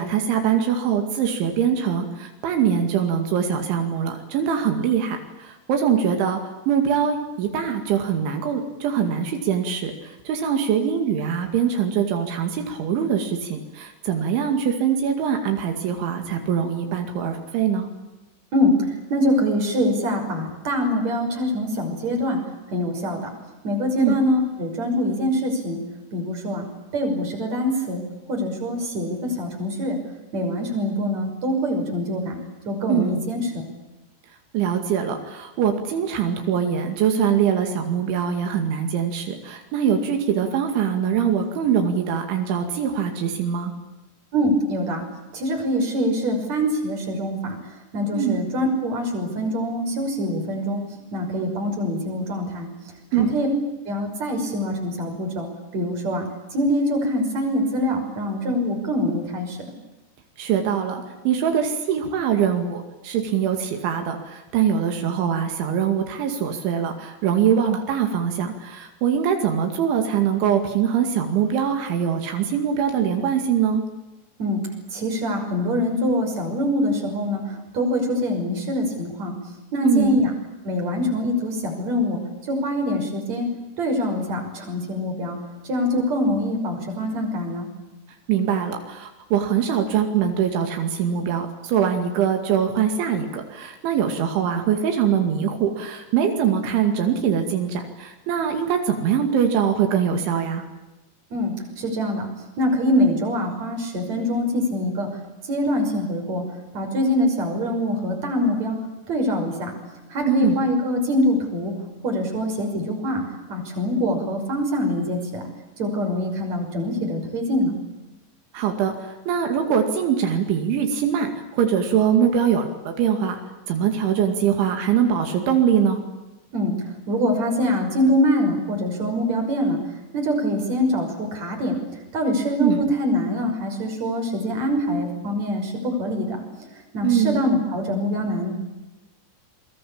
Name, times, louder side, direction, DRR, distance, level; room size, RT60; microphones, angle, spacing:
voice 1, 0.0-6.4 6.7-17.9 24.0-24.2 32.9-33.1 34.5-43.7 48.1-48.4 53.1-53.3 60.4-73.8 79.8-80.2 85.9-86.1 88.3-100.6 110.3-110.6 118.5-123.4 123.7-126.0 132.6-132.8 137.0-137.4, right 8 dB, 85° right, 5 dB, 4.7 m, -23 dB
voice 2, 19.1-22.4 22.7-23.2 23.6-25.8 26.1-26.6 26.9-28.0 28.3-30.0 30.3-32.4 32.7-33.5 44.3-45.0 45.3-47.6 47.9-50.8 51.1-52.7 53.2-53.5 53.9-55.5 55.7-56.3 56.5-59.6 74.4-74.6 74.9-79.4 79.7-80.3 80.6-82.2 82.5-83.5 83.8-85.4 85.6-87.7 101.3-102.3 102.6-105.1 105.4-106.4 106.7-108.8 109.1-109.7 110.1-111.7 112.0-113.2 113.5-115.4 115.8-117.8 126.5-126.7 127.1-129.8 130.1-131.8 132.1-136.4 136.9-138.5, left 1 dB, 35° right, 3 dB, 6.9 m, -24 dB
28.0 x 22.5 x 8.7 m, 1.0 s
omnidirectional pair, 5.3 m